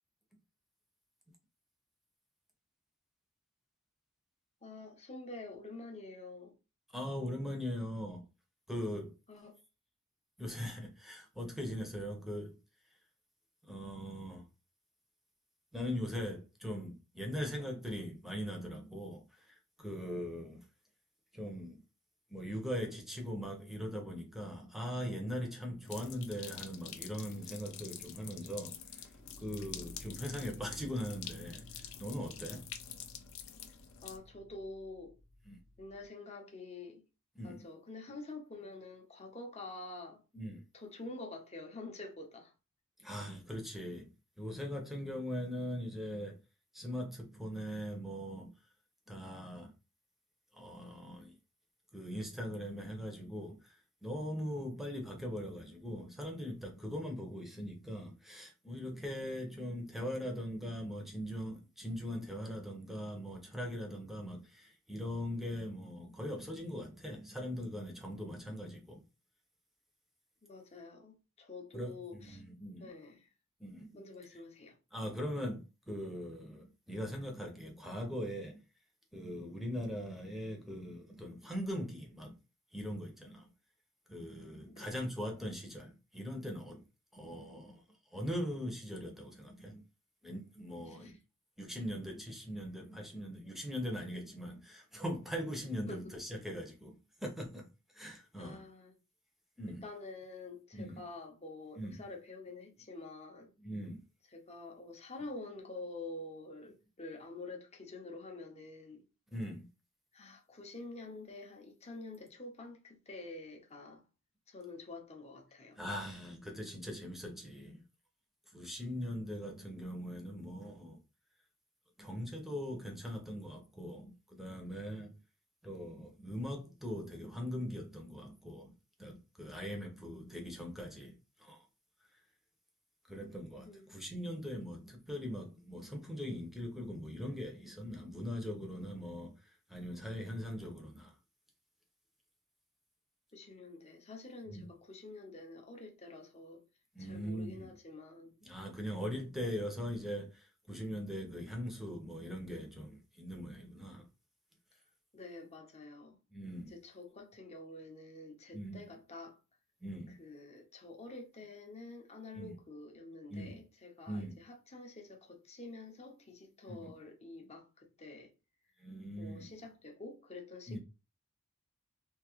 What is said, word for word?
아, 선배, 오랜만이에요. 아, 오랜만이에요. 그, 아, 요새 어떻게 지냈어요? 그, 어, 나는 요새 좀 옛날 생각들이 많이 나더라고. 그, 좀, 뭐, 육아에 지치고 막 이러다 보니까, 아, 옛날이 참 좋았는데 하는 막 이런 생각들을 좀 하면서, 그, 좀 회상에 빠지곤 하는데, 너는 어때? 아, 저도 음, 옛날 생각이 음, 나죠. 근데 항상 보면은 과거가 음. 더 좋은 것 같아요, 현재보다. 아, 그렇지. 요새 같은 경우에는 이제 스마트폰에 뭐, 다, 어, 그 인스타그램에 해가지고 너무 빨리 바뀌어버려가지고 사람들이 딱 그것만 보고 있으니까 뭐 이렇게 좀 대화라던가 뭐 진중, 진중한 대화라던가 뭐 철학이라던가 막 이런 게 뭐 거의 없어진 것 같아. 사람들 간의 정도 마찬가지고. 맞아요. 그래, 저도, 음, 음, 네, 음. 먼저 말씀하세요. 아, 그러면 그 네가 생각하기에 과거에 그 우리나라의 그 어떤 황금기 막 이런 거 있잖아. 그 가장 좋았던 시절 이런 때는 어, 어 어느 시절이었다고 생각해? 맨, 뭐 육십 년대, 칠십 년대, 팔십 년대, 육십 년대는 아니겠지만 뭐 팔, 구십 년대부터 시작해가지고 어, 아, 음, 일단은 음, 제가 뭐 음, 역사를 배우기는 했지만, 음, 제가 어, 살아온 거를 아무래도 기준으로 하면은 음, 아, 구십 년대, 한 이천 년대 초반? 그때가 저는 좋았던 것 같아요. 아, 그때 진짜 재밌었지. 구십 년대 같은 경우에는 뭐 경제도 괜찮았던 것 같고, 그 다음에 또 음악도 되게 황금기였던 것 같고, 딱 그 아이엠에프 되기 전까지 어, 그랬던 것 같아. 음, 구십 년도에 뭐 특별히 막 뭐 선풍적인 인기를 끌고 뭐 이런 게 있었나? 문화적으로나 뭐 아니면 사회 현상적으로나. 구십 년대. 사실은 음, 제가 구십 년대는 어릴 때라서 잘 모르긴 음. 하지만, 아, 그냥 어릴 때여서 이제 구십 년대 그 향수 뭐 이런 게 좀 있는 모양이구나. 네, 맞아요. 이제 음, 저 같은 경우에는 제 음, 때가 딱 음, 그, 저 어릴 때는 음, 음, 아날로그였는데, 제가 이제 음, 학창 시절 거치면서 음, 디지털이 막 그때 어, 음, 시작되고 그랬던 시, 음.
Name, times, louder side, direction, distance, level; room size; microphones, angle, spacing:
voice 1, 4.6-6.6 9.3-9.6 34.0-35.2 35.8-37.0 37.4-40.2 40.7-42.5 70.4-72.4 72.8-73.3 73.9-74.8 84.7-84.9 90.9-91.2 95.9-96.1 98.4-99.0 99.7-103.5 104.3-109.1 110.1-114.0 114.5-115.8 133.6-133.9 143.3-146.6 147.0-148.4 155.1-156.2 156.7-159.4 160.2-168.3 169.2-170.8, left 2 dB, 30° left, 0.8 m, -48 dB
voice 2, 6.9-8.2 8.7-9.1 10.4-12.6 13.7-14.4 15.7-19.2 19.5-20.7 21.3-21.8 22.3-28.8 29.4-32.6 35.5-35.6 37.4-37.7 40.3-40.6 43.0-44.1 44.4-46.4 46.7-48.5 49.1-49.7 50.5-51.4 51.9-53.8 54.0-69.0 71.7-72.9 73.6-74.0 74.9-78.6 79.1-82.4 82.7-83.5 84.1-86.8 87.1-87.8 88.1-89.8 90.2-91.2 91.6-97.7 97.9-98.6 99.6-99.8 100.7-101.0 101.8-102.0 103.6-104.0 109.3-109.7 115.8-117.8 118.5-121.0 122.0-125.2 125.6-128.7 129.0-131.6 133.1-139.4 139.7-141.1 144.5-144.6 146.9-147.7 148.4-154.0 156.3-156.8 158.5-158.8 159.8-160.2 162.3-162.5 163.3-163.6 164.1-164.4 166.7-166.9 168.8-169.5 170.7-170.8, equal, ahead, 0.8 m, -41 dB
sound 1, 25.8-34.2, left 9 dB, 65° left, 0.6 m, -48 dB
sound 2, 28.8-36.1, left 1 dB, 75° right, 1.3 m, -55 dB
3.6 x 2.8 x 3.1 m
head